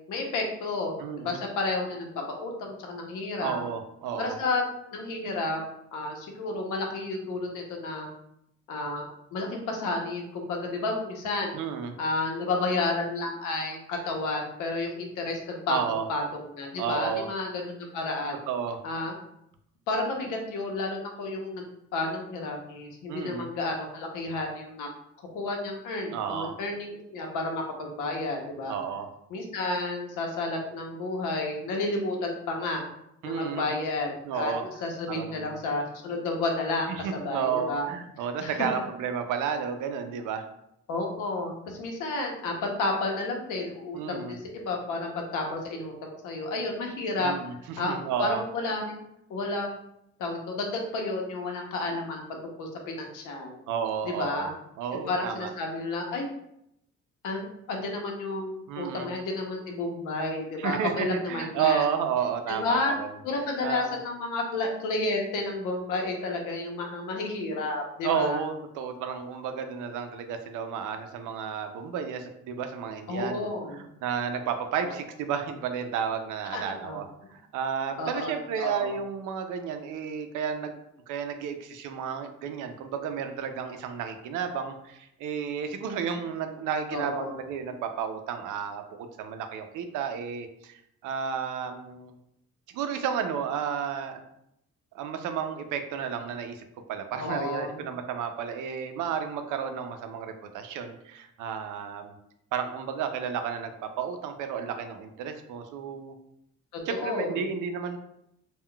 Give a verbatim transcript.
May epekto, 'di ba, Mm. sa pareho na nagpapautang tsaka nanghihirap. Oo, Para oo. sa nanghihirap, ah, siguro malaki yung dulot nito na, ah, malaking pasalin kumbaga 'di ba minsan, Mm. ah, nababayaran lang ay katawan pero yung interest Oo. nagpatong-patong na, 'di ba? May Oo. mga gano'n na paraan. Totoo. Ah, parang mabigat yun lalo na kung yung nag ah, nanghirap is hindi naman Mm. gaano kalakihan yung nakukuha niyang earn o Oo. earnings niya para makapagbayad, 'di ba? Oo. Minsan sa salat ng buhay nalilimutan pa nga na Mm. magbayad at Oo, sasabihin na lang parang sa susunod na buwan na lang kasabay, 'di Oo. ba? Oo, ta's nagkakaproblema pa lalo, gano'n, 'di ba? Oo, ta's minsan, ah, pantapal na lang din, uutang din Mm. sa iba para pantapal sa inutang sa'yo. Ayun, mahirap, Mm. ah, Oo. parang wala ring walang tawag dito, dagdag pa yun yung walang kaalaman patungkol sa pinansiyal, Oo, 'di ba? oo. Yung Oo, parang tama. sinasabi nila, "Ay, an andiyan naman yung utang na Mm. yan, diyan naman ibumbay, 'di ba? Okey lang naman yan." Oo, oo, 'Di tama ka ba? dun. Pero kadalasan Ah ng mga kla kliyente ng Bombay ay talaga yung mga mahihirap, 'di ba? Oo, totoo. Parang kumbaga dun na lang talaga sila umaasa sa mga Bombay, yes, 'di ba, sa mga Indiano Oo. na nagpapa-five six, 'di ba? Yun pala yung tawag na naalala ko. Ah, pero Oo, siyempre, ah, totoo. yung mga ganyan, eh, kaya nag kaya nag-e-exist yung mga ganyan kumbaga meron talagang isang nakikinabang. Eh, siguro yung nag nakikinabang Oo. talaga yung nagpapautang, ah, bukod sa malaki yung kita, eh, um, siguro isang ano, ah, ang masamang epekto na lang na naisip ko pala, parang na-realize Oo. ko na masama pala, eh, maaaring magkaroon ng masamang reputasyon. Um, parang kumbaga kilala ka na nagpapautang pero ang laki ng interest mo. So, siyempre may Totoo. hindi hindi naman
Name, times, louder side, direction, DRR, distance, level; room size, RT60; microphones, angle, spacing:
voice 1, 0.1-3.6 4.2-8.1 8.7-9.1 9.3-11.5 12.0-15.8 16.1-18.3 18.8-19.1 19.9-21.6 21.9-24.9 25.3-28.8 29.3-32.8 33.2-37.9 38.4-38.7 40.9-47.3 47.8-49.0 49.3-49.8 50.2-53.6 54.0-54.5 55.1-56.3 57.2-61.9 62.5-62.9 63.2-68.4 73.1-73.9 74.8-74.9 76.5-77.0 78.0-78.9 86.9-87.4 97.2-97.8 106.7-107.4, left 2 dB, 85° left, 1 dB, 0.7 m, -31 dB
voice 2, 1.0-1.4 3.4-4.4 11.5-11.9 15.7-16.1 16.8-17.3 18.5-18.8 23.1-23.4 26.1-26.6 28.7-29.1 33.2-33.7 34.2-34.6 35.1-35.6 36.9-40.5 43.9-44.3 47.2-48.4 53.7-54.5 54.8-55.5 58.7-59.1 60.6-63.1 63.6-64.0 68.0-77.1 77.3-92.1 92.7-94.2 94.9-96.6 96.9-102.1 102.5-106.2 106.9-108.0, right 7 dB, 85° right, 7 dB, 0.5 m, -32 dB
3.7 x 2.2 x 2.2 m, 0.77 s
cardioid pair, 90°, 30 cm